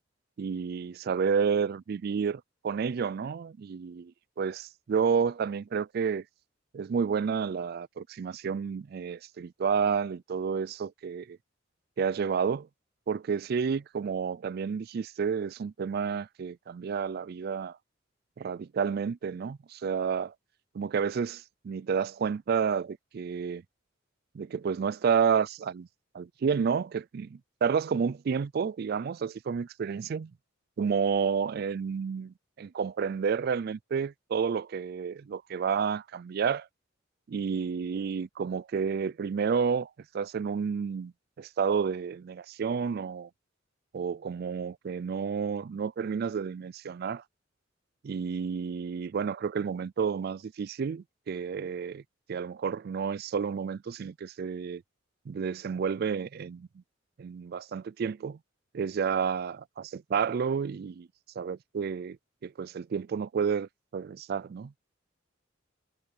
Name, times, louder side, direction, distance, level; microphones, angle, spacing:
voice 1, 0.4-4.1 4.4-6.2 6.7-11.4 12.0-12.7 13.1-17.8 18.4-20.3 20.7-23.6 24.3-25.9 26.1-30.3 30.8-36.7 37.3-39.9 40.1-43.3 43.9-47.2 48.0-52.0 52.3-54.8 55.3-56.7 57.2-58.4 58.7-61.1 61.4-62.2 62.4-64.7, right 6 dB, 50° right, 0.3 m, -30 dB
head